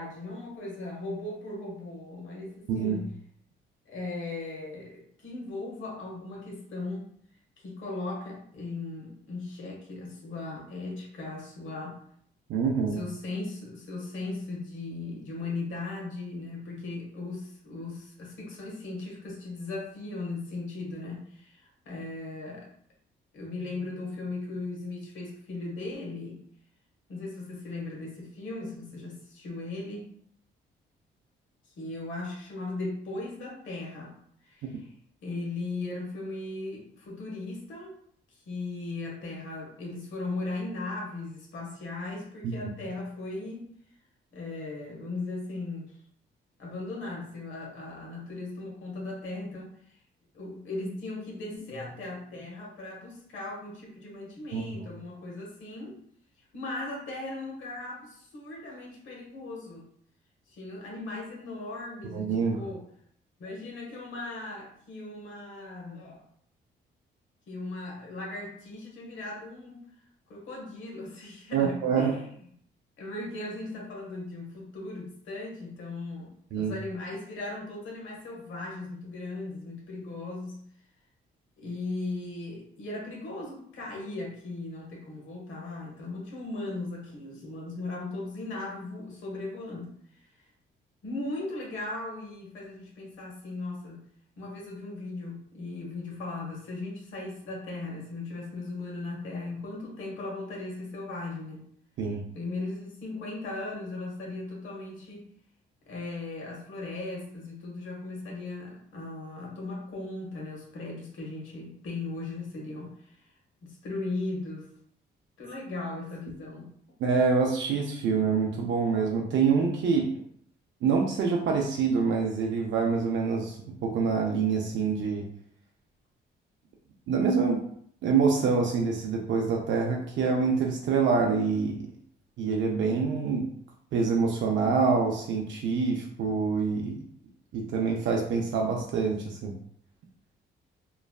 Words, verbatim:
não uma coisa robô por robô, mas assim, Uhum. é, que envolva alguma questão que coloca em, em xeque a sua ética, a sua, o seu Uhum. senso, o seu senso de, de humanidade, né? Porque os, os, as ficções científicas te desafiam nesse sentido, né? É, eu me lembro de um filme que o Will Smith fez com o filho dele. Não sei se você se lembra desse filme, se você já assistiu ele, que eu acho que chamava Depois da Terra. Ele era um filme futurista, que a Terra, eles foram morar em naves espaciais porque a Uhum. Terra foi, é, vamos dizer assim, abandonada. Assim, a, a natureza tomou conta da Terra, então o- eles tinham que descer até a Terra para buscar algum tipo de mantimento, Uhum. alguma coisa assim. Mas a Terra era um lugar absurdamente perigoso. Tinha animais enormes, e, Uhum. tipo, imagina que uma, que uma, que uma lagartixa tinha virado um crocodilo, assim, era. Uhum. É porque a gente está falando de um futuro distante, então os Sim. animais viraram todos animais selvagens, muito grandes, muito perigosos. E, e era perigoso cair aqui e não ter como voltar, então não tinha humanos aqui, os humanos moravam todos em nave vo- sobrevoando. Muito legal e faz a gente pensar assim, nossa, uma vez eu vi um vídeo e o vídeo falava, se a gente saísse da Terra, né, se não tivesse mais humano na Terra, em quanto tempo ela voltaria a ser selvagem, né? Sim. Em menos de cinquenta anos ela estaria totalmente, é, as florestas e tudo já começaria a, a tomar conta, né? Os prédios que a gente tem hoje já seriam destruídos. Muito legal essa visão. É, eu assisti esse filme, é muito bom mesmo. Tem um que, não que seja parecido, mas ele vai mais ou menos um pouco na linha, assim, de... Da mesma emoção, assim, desse Depois da Terra, que é o Interestelar. E, e ele é bem peso emocional, científico, e, e também faz pensar bastante, assim.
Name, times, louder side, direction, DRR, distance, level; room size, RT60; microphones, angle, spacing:
voice 1, 0.0-3.1 3.9-7.1 7.6-12.0 13.0-22.7 23.3-26.4 27.1-30.1 31.8-34.1 34.4-34.9 35.2-37.9 38.3-43.7 44.3-46.0 46.6-49.7 50.3-56.0 56.5-59.8 60.5-62.8 63.4-66.2 67.5-69.8 70.3-72.3 73.0-80.6 81.6-89.9 91.0-94.0 94.4-101.6 102.3-105.3 105.9-113.2 113.6-114.7 115.4-116.7, left 2 dB, 75° left, -2 dB, 1.1 m, -37 dB
voice 2, 12.5-13.0 42.4-42.5 54.5-54.6 62.1-62.6 71.5-72.1 76.5-76.7 102.0-102.2 117.0-120.1 120.8-123.6 123.8-125.2 127.1-127.6 128.0-131.9 132.4-133.4 133.9-137.0 137.5-139.5, right 5 dB, 70° right, 0 dB, 0.5 m, -26 dB
3.0 x 2.2 x 2.3 m, 0.64 s
cardioid pair, 90°, 20 cm